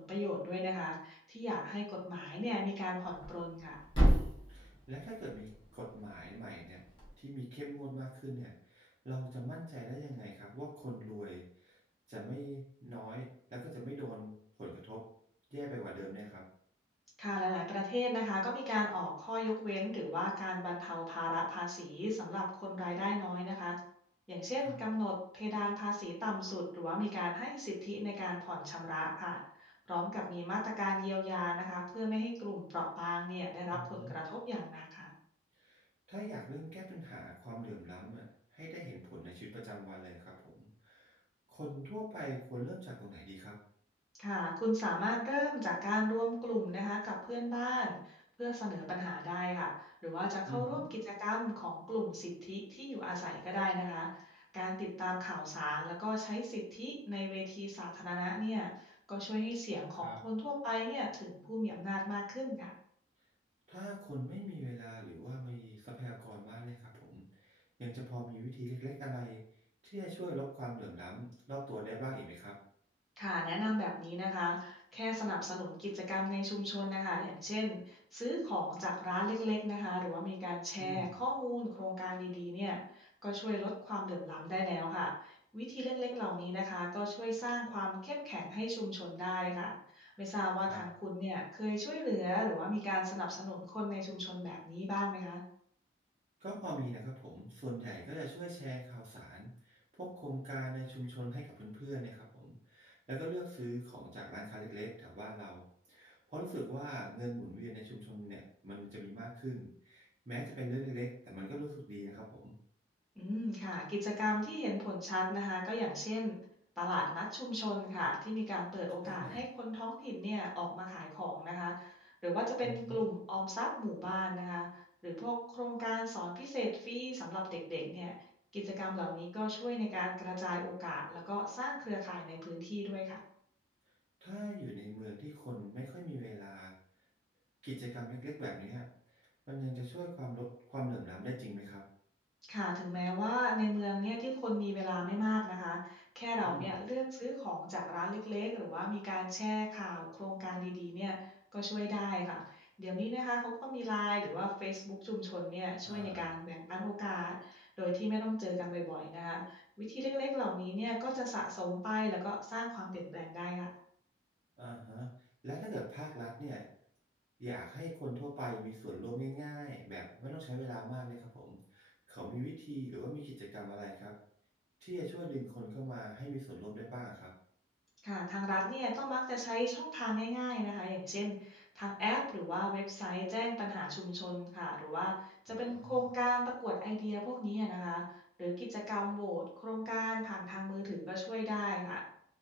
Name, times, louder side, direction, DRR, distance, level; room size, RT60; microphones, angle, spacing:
voice 1, 0.0-3.7 17.2-23.8 24.3-35.1 44.2-62.7 73.2-95.4 113.2-116.4 116.8-128.1 128.5-133.2 142.5-163.7 178.0-192.1, left 1 dB, ahead, -6 dB, 0.9 m, -37 dB
Thump thud, 3.0-7.1, equal, 25° left, 0.9 m, -34 dB
voice 2, 4.5-6.8 7.2-11.8 12.1-14.3 14.6-15.0 15.5-16.4 24.6-24.8 33.7-34.3 35.5-38.2 38.5-41.2 41.5-43.5 50.5-50.9 60.0-60.2 63.7-69.4 69.8-72.5 80.8-81.2 90.7-90.8 96.4-112.5 119.0-119.4 122.6-123.0 134.2-136.7 137.6-141.8 146.4-146.8 155.8-156.3 164.6-166.7 167.4-174.1 174.8-177.3 185.5-186.1, equal, 35° right, -7 dB, 0.6 m, -44 dB
2.4 x 2.2 x 2.7 m, 0.65 s
head